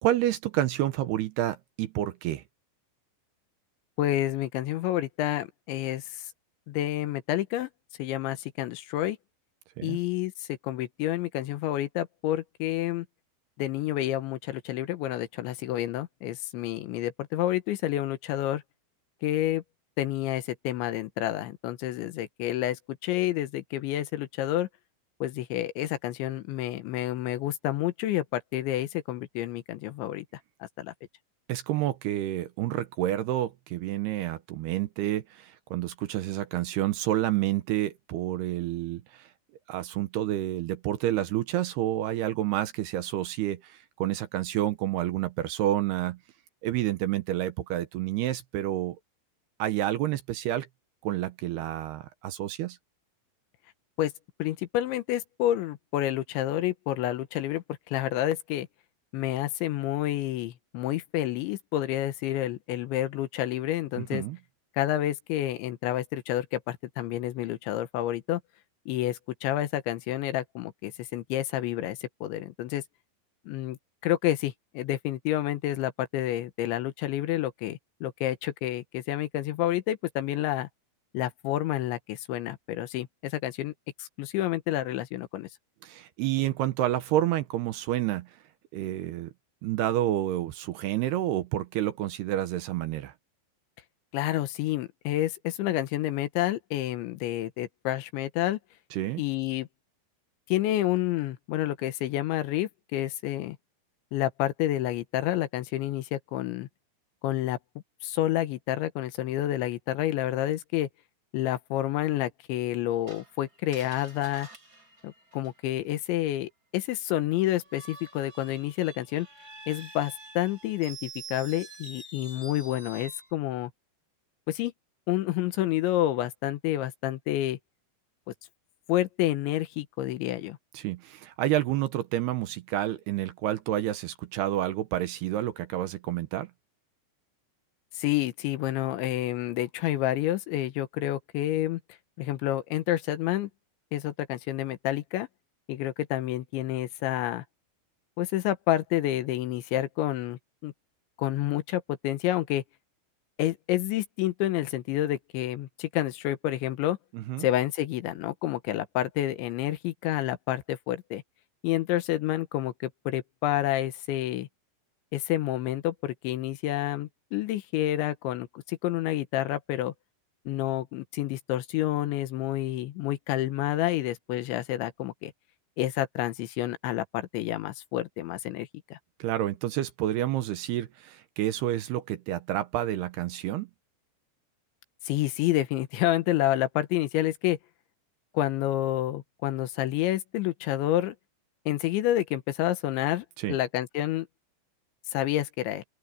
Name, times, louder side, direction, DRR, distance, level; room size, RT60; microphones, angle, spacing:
voice 1, 0.0-2.4 9.8-10.0 31.5-39.3 39.7-46.2 46.6-49.0 49.6-50.7 51.0-52.8 64.0-64.4 85.8-88.3 88.7-89.3 89.6-93.1 98.9-99.2 130.7-136.5 157.1-157.5 179.2-183.7 193.4-193.6, right 13 dB, 75° right, 2.7 m, -29 dB
voice 2, 4.0-6.2 6.7-7.7 8.0-9.2 9.8-13.1 13.6-18.6 19.2-19.6 20.0-24.7 25.2-30.3 30.8-30.9 54.0-54.1 54.4-58.7 59.1-64.2 64.8-68.4 68.9-72.8 73.5-80.7 81.1-83.7 84.0-85.5 94.1-98.6 99.2-99.7 100.5-103.6 104.1-106.7 107.2-107.6 108.0-110.9 111.3-114.5 115.0-119.3 119.7-123.7 124.5-124.7 125.1-127.6 128.9-130.6 138.0-141.8 142.2-143.5 143.9-145.3 145.7-147.4 148.2-150.7 151.2-152.6 153.4-157.0 157.4-161.2 161.6-164.5 165.1-169.9 170.5-175.3 175.8-179.0 185.1-187.6 188.4-191.2 191.7-194.3 195.1-195.8, left 14 dB, 85° left, 3.5 m, -29 dB
Screech, 113.1-115.9 117.6-123.3, right 3 dB, 25° right, 3.5 m, -47 dB
open air
omnidirectional pair, 5.3 m